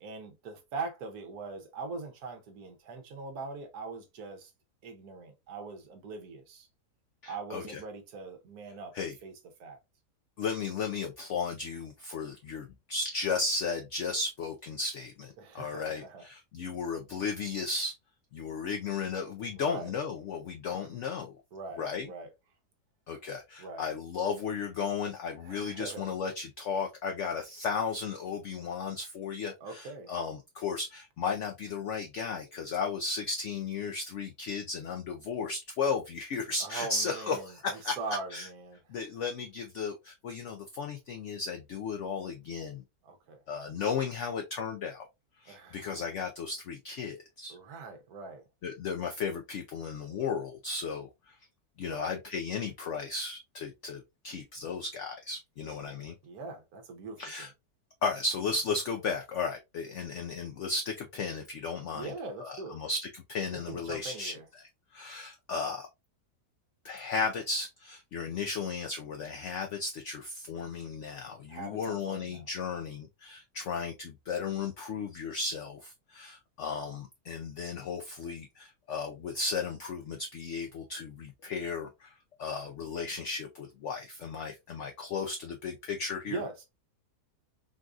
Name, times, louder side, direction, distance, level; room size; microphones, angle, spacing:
voice 1, 0.0-4.5 4.8-6.7 7.3-9.8 15.4-16.3 19.6-19.9 21.5-22.3 23.6-23.9 25.4-26.1 29.6-30.1 36.6-38.8 43.0-43.4 45.5-46.1 47.5-48.4 51.9-52.1 56.2-57.5 61.9-62.8 63.5-64.4 71.5-72.5 86.3-86.6, right 3 dB, 70° right, 1.2 m, -42 dB
voice 2, 7.2-7.8 8.9-9.1 10.4-17.9 18.3-21.3 21.8-22.1 23.1-38.0 38.3-38.5 38.9-42.8 43.5-45.0 45.4-47.6 48.6-51.4 51.8-56.2 57.2-57.5 58.0-62.1 62.4-64.3 64.9-65.9 66.8-82.1 82.4-86.4, left 5 dB, 85° left, 0.6 m, -35 dB
3.8 x 2.4 x 2.4 m
omnidirectional pair, 1.8 m